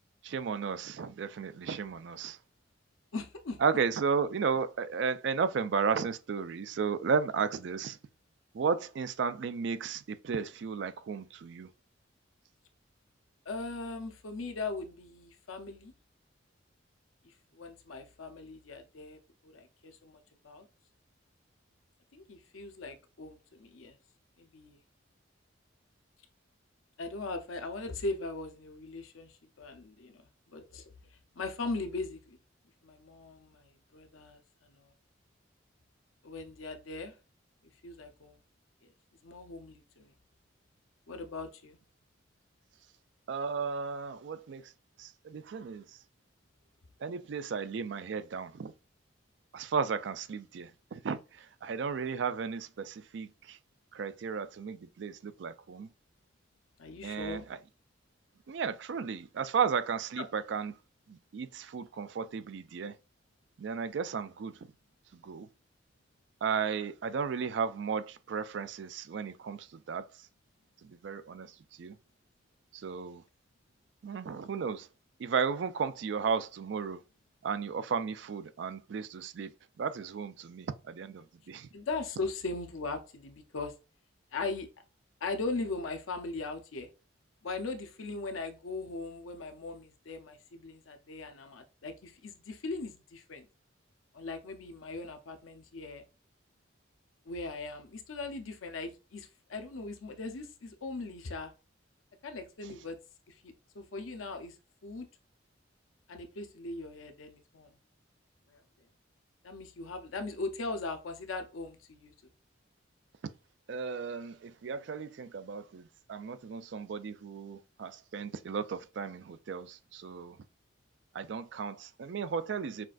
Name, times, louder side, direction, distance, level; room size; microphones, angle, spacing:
voice 1, 0.2-2.4 3.6-8.0 8.5-11.7 43.3-44.7 45.0-46.0 47.0-48.7 49.5-53.6 53.9-55.9 57.0-57.4 58.5-60.8 61.1-62.9 63.6-64.6 65.1-65.5 66.4-70.0 70.8-72.0 72.7-73.2 74.0-74.9 75.2-77.0 77.4-79.5 79.8-81.7 113.7-120.4 121.1-122.9, right 6 dB, 60° right, 0.3 m, -34 dB
voice 2, 3.1-3.6 13.5-15.9 17.2-20.7 22.1-24.0 24.4-24.8 27.0-30.8 31.4-32.4 32.8-34.4 34.7-34.9 36.2-37.1 37.8-38.4 38.8-38.9 39.2-40.1 41.1-41.8 56.8-57.4 60.2-60.3 81.7-83.7 84.3-84.7 85.2-86.9 87.4-93.5 94.1-96.0 97.3-101.5 102.2-103.0 103.3-104.6 104.8-105.1 106.1-107.8 108.5-108.6 109.4-112.1, left 3 dB, 90° left, 0.7 m, -39 dB
5.9 x 2.4 x 2.5 m
head